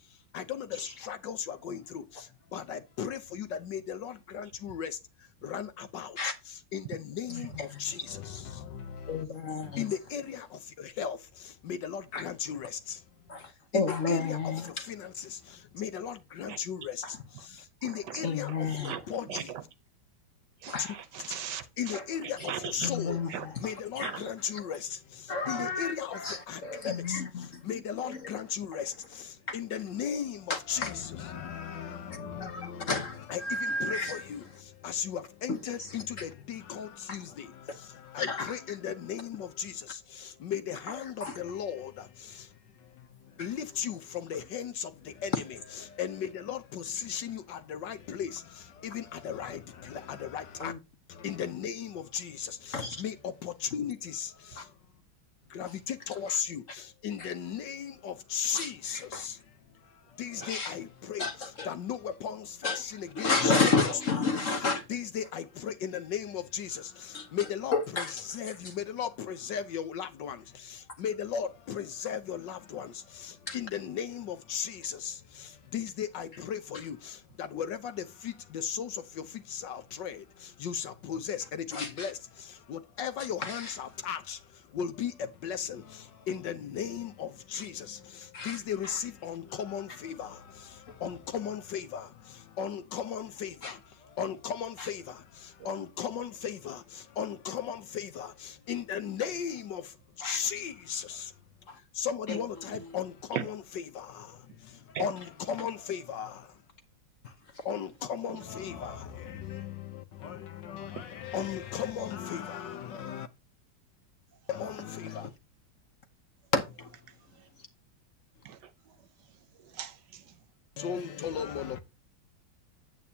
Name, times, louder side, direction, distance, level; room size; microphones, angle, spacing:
voice 1, 0.0-9.2 9.6-19.5 20.8-20.9 21.3-21.4 21.8-50.7 51.1-54.8 55.5-64.0 64.5-64.6 64.9-101.4 101.7-106.6 107.6-113.3 114.5-115.3 120.8-121.8, left 8 dB, 65° left, 1.5 m, -37 dB
voice 2, 9.1-9.8 12.1-12.2 13.3-14.7 18.2-19.0 20.7-21.0 21.9-22.0 22.8-23.5 24.0-24.1 25.3-27.5 28.0-28.2 29.5-29.6 30.5-30.9 32.4-32.6 32.9-34.2 38.2-38.5 41.2-41.3 43.4-43.5 50.6-50.8 52.7-53.0 54.6-54.7 58.5-59.3 60.4-60.7 61.2-61.7 62.6-62.8 63.2-64.8 67.1-67.3 67.7-68.1 73.5-73.6 81.7-82.1 83.4-83.5 88.3-88.6 93.6-93.7 100.2-100.4 101.7-101.8 102.3-102.4 107.5-107.6 116.5-116.9, left 4 dB, 50° left, 1.1 m, -31 dB
voice 3, 20.6-21.6 22.5-22.9 23.3-23.5 24.0-24.1 103.3-103.4 104.9-105.0 118.4-118.6 119.7-120.2, right 9 dB, 65° right, 1.3 m, -36 dB
8.9 x 8.5 x 2.8 m
omnidirectional pair, 2.2 m